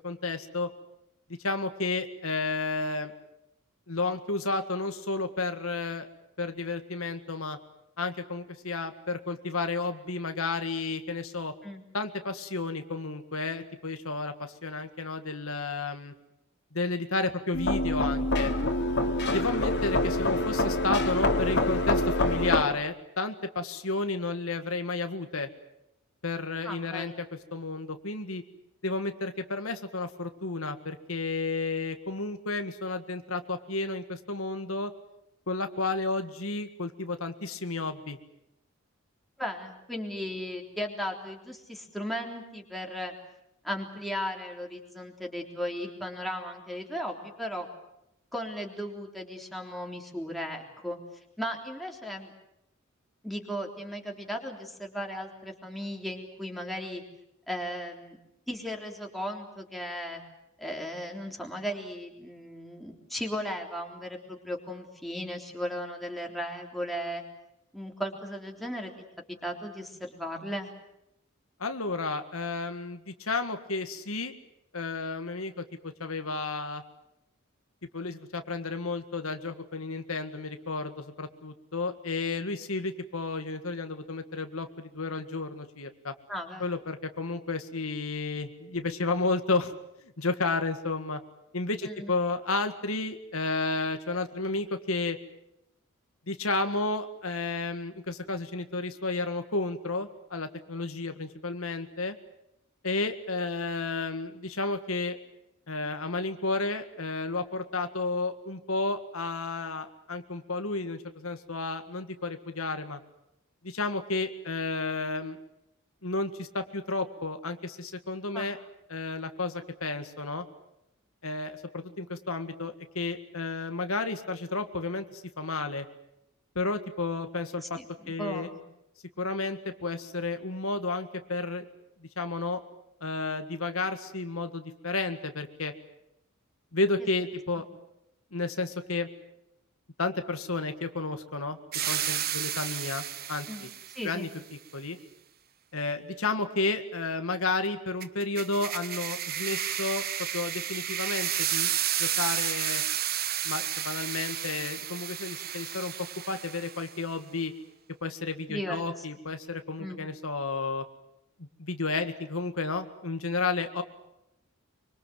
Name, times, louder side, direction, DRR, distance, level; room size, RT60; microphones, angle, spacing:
voice 1, 0.0-0.7 1.4-3.1 3.9-6.1 6.4-7.6 8.0-11.5 11.9-16.1 16.7-18.5 19.3-25.5 26.2-27.3 27.5-28.4 28.8-34.9 35.5-38.2 71.6-74.3 74.7-76.8 77.9-86.1 86.6-89.7 90.0-91.2 91.5-95.2 96.3-102.2 102.8-105.2 105.7-113.0 113.6-115.4 116.0-118.6 118.9-120.4 121.2-125.9 126.6-127.8 128.1-128.5 129.2-131.6 132.2-132.6 133.0-135.7 136.7-137.6 138.3-139.1 140.0-141.6 141.9-143.7 144.0-144.3 144.7-145.0 145.7-151.7 152.0-152.8 153.4-157.5 158.0-160.8 161.4-163.8, left 3 dB, 80° left, 8 dB, 1.8 m, -32 dB
sound 1, 17.5-22.6, left 1 dB, 55° left, 2.8 m, -26 dB
voice 2, 26.6-27.2 39.4-43.1 43.6-47.7 48.3-51.0 51.4-52.3 53.2-57.0 57.5-58.2 58.5-60.2 60.6-67.2 67.7-68.9 69.3-70.7 86.3-86.8 91.8-92.1 118.3-118.5 127.8-128.6 143.5-143.7 143.9-144.3 158.5-159.1 159.8-160.0, equal, ahead, 1 dB, 3.5 m, -36 dB
sound 2, 141.7-144.1 148.0-156.9, right 11 dB, 45° right, 1.2 m, -32 dB
25.0 x 24.5 x 7.8 m, 0.84 s
head